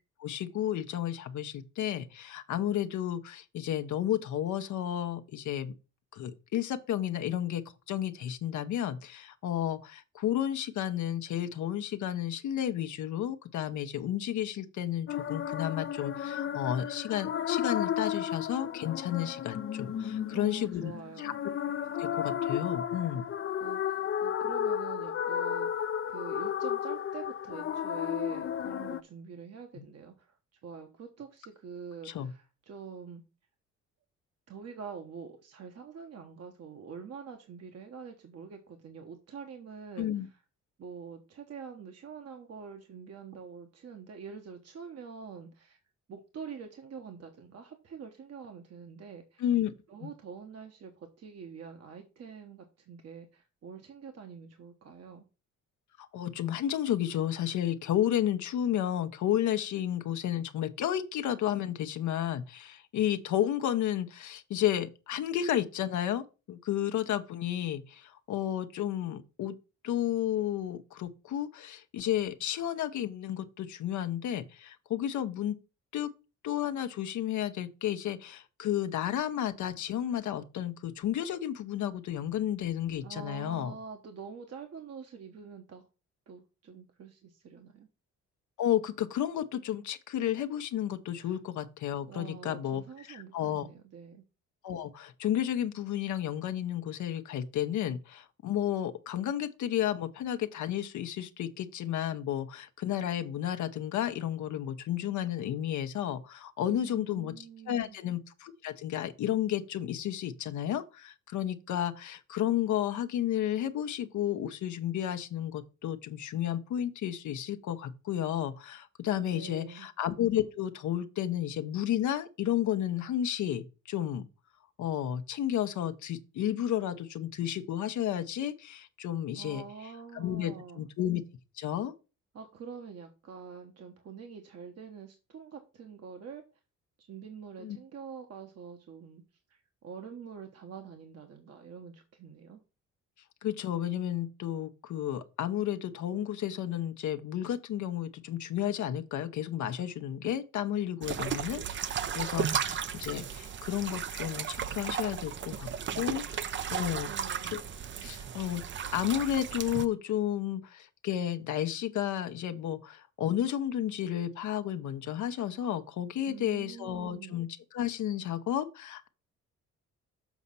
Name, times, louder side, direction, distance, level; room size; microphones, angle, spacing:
voice 1, 0.2-5.7 6.1-20.9 21.2-21.3 22.0-23.3 29.8-29.9 32.0-32.3 40.0-40.3 49.4-49.7 50.0-50.1 56.0-69.6 69.8-75.6 75.9-76.1 76.4-83.7 88.6-93.7 94.6-124.2 124.8-129.6 130.1-131.2 131.5-131.9 137.6-137.8 143.4-155.7 156.0-157.1 157.5-157.6 158.0-158.6 158.9-169.1, left 11 dB, 70° left, 0.8 m, -32 dB
Greensleeves ghost humming into her memories, 15.1-29.0, left 9 dB, 45° left, 0.5 m, -33 dB
voice 2, 20.3-21.3 23.6-30.4 30.6-33.2 34.5-40.1 40.8-45.8 46.1-49.4 49.9-55.3 83.0-85.8 86.3-87.9 91.2-91.3 92.0-94.2 106.7-108.0 119.1-119.9 129.4-130.8 132.3-136.4 137.0-139.2 139.5-142.6 157.1-157.5 166.3-167.4, right 6 dB, 55° right, 1.2 m, -46 dB
sound 1, 151.0-159.9, right 8 dB, 40° right, 0.5 m, -35 dB
7.2 x 4.2 x 5.4 m
cardioid pair, 90°, 30 cm